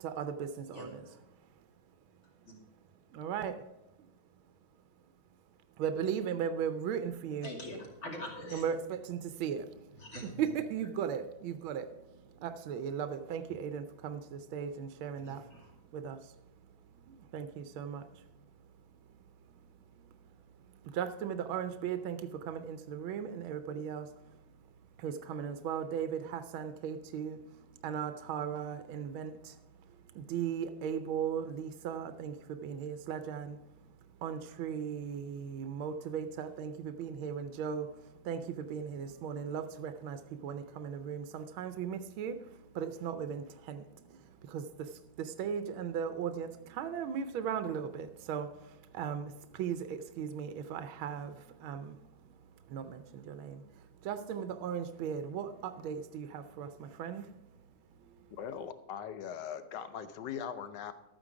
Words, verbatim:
to other business yeah. owners. All right. We're believing, we're, we're rooting for you. Thank you. I got this. And we're expecting to see it. You've got it. You've got it. Absolutely. Love it. Thank you, Aidan, for coming to the stage and sharing that with us. Thank you so much. Justin with the orange beard, thank you for coming into the room, and everybody else who's coming as well. David, Hassan, K two, Anna, Tara, Invent, D, Abel, Lisa, thank you for being here. Slajan, Entree Motivator, thank you for being here. And Joe, thank you for being here this morning. Love to recognize people when they come in the room. Sometimes we miss you, but it's not with intent, because the, the stage and the audience kind of moves around a little bit. So um, please excuse me if I have um, not mentioned your name. Justin with the orange beard, what updates do you have for us, my friend? Well, I uh, got my three-hour nap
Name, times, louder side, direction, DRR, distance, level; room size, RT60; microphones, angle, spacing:
voice 1, 0.0-1.0 3.1-3.6 5.8-7.5 8.5-9.7 10.2-15.5 15.9-16.3 17.1-18.3 20.8-24.1 25.0-27.4 27.8-29.6 30.1-33.6 34.2-52.0 52.7-57.3 58.0-58.3, right 8 dB, 80° right, 10 dB, 1.5 m, -37 dB
voice 2, 0.7-1.1 2.5-2.6 7.4-8.6 10.0-10.2 15.2-15.7, left 1 dB, 35° left, 0 dB, 2.8 m, -44 dB
voice 3, 58.4-60.9, left 8 dB, 65° left, 11 dB, 1.4 m, -40 dB
13.0 x 9.1 x 4.9 m, 1.0 s
omnidirectional pair, 2.2 m